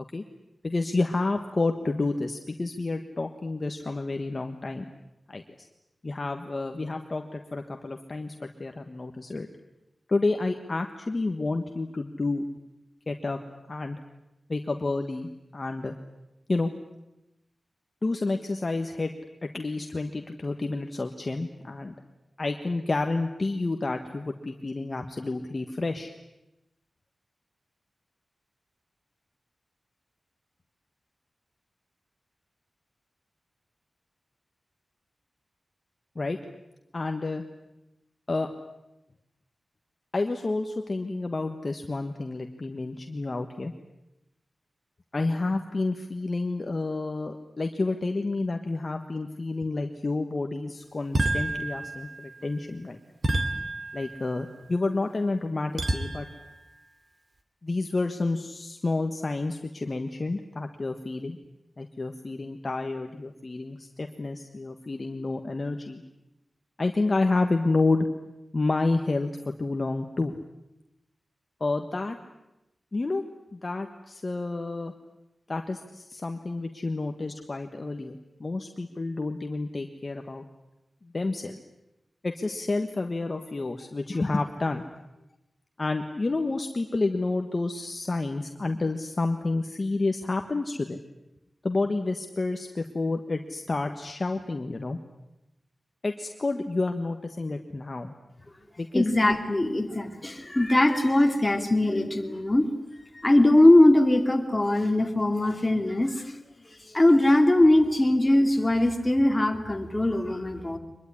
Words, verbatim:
Okay, because you have got to do this, because we are talking this from a very long time, I guess. You have uh, we have talked it for a couple of times, but there are no result. Today I actually want you to do get up and wake up early and uh, you know do some exercise, hit at least twenty to thirty minutes of gym, and I can guarantee you that you would be feeling absolutely fresh. Right? And uh, uh, I was also thinking about this one thing. Let me mention you out here. I have been feeling uh, like you were telling me that you have been feeling like your body is constantly asking for attention, right? Like uh, you were not in a dramatic way, but these were some small signs which you mentioned that you're feeling. Like you're feeling tired, you're feeling stiffness, you're feeling no energy. I think I have ignored my health for too long too. Uh, that you know that's uh, that is something which you noticed quite earlier. Most people don't even take care about themselves. It's a self-aware of yours which you have done, and you know most people ignore those signs until something serious happens to them. The body whispers before it starts shouting. You know, it's good you are noticing it now because Exactly, exactly. That's what scares me a little, you know. I don't want a wake up call in the form of illness. I would rather make changes while I still have control over my body.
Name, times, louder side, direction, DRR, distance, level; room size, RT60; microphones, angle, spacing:
voice 1, 0.6-4.8 5.3-5.7 6.0-9.5 10.1-12.4 13.1-13.4 13.7-14.0 14.5-15.9 16.5-16.7 18.0-19.1 19.4-21.9 22.4-26.1 36.1-36.4 36.9-37.4 38.3-38.5 40.1-43.7 45.1-53.0 53.9-56.3 57.6-61.4 61.8-66.0 66.8-68.1 68.5-70.4 71.6-72.2 72.9-73.2 73.5-74.9 75.5-80.4 81.1-81.6 82.2-84.9 85.8-91.0 91.6-95.0 96.0-98.1 98.8-99.1, left 3 dB, 35° left, 5 dB, 1.5 m, -29 dB
sound 1, 51.1-52.4 53.2-54.4 55.8-56.6, right 2 dB, 35° right, 2.6 m, -29 dB
voice 2, 98.9-102.7 103.2-106.4 106.9-110.8, left 1 dB, 15° left, 4 dB, 2.6 m, -21 dB
24.0 x 22.0 x 9.9 m, 0.92 s
wide cardioid pair, 130°, 0 cm